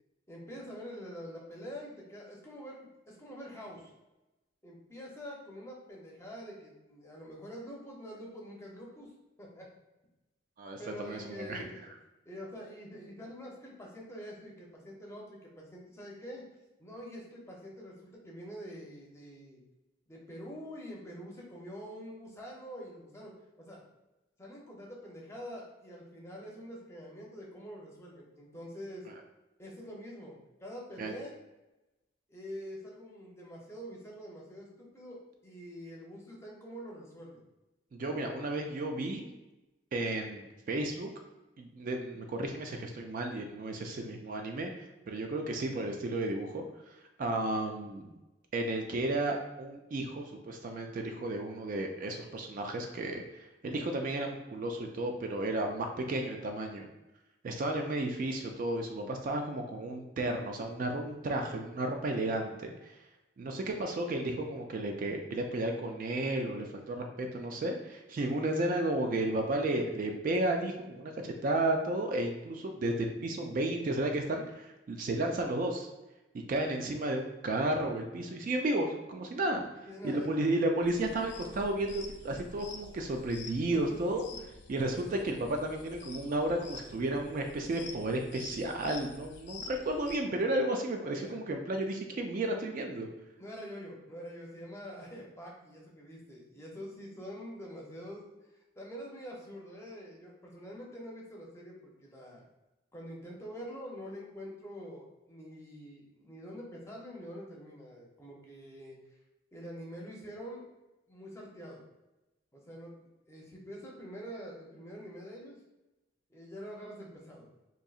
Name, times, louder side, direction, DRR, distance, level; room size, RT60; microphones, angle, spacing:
voice 1, 0.3-3.9 4.6-9.1 9.4-9.7 10.8-11.9 12.2-16.4 16.8-19.6 20.1-23.3 23.6-23.8 24.4-29.0 29.6-31.4 32.3-37.4 79.9-80.4 84.1-84.2 91.1-91.4 93.4-98.3 98.8-102.4 102.9-109.0 109.5-110.6 111.1-111.8 112.5-112.9 113.3-115.6 116.3-117.5, equal, 15° left, -3 dB, 0.6 m, -45 dB
voice 2, 10.6-11.7 31.0-31.1 37.9-39.3 39.9-41.1 41.6-46.6 47.2-48.1 48.5-56.9 57.4-62.9 63.4-75.9 76.5-79.6 80.0-84.2 84.7-93.1, right 1 dB, 45° right, 3 dB, 0.3 m, -33 dB
sound 1, 80.8-90.2, left 4 dB, 60° left, 0.4 m, -48 dB
3.9 x 2.7 x 2.4 m, 1.0 s
head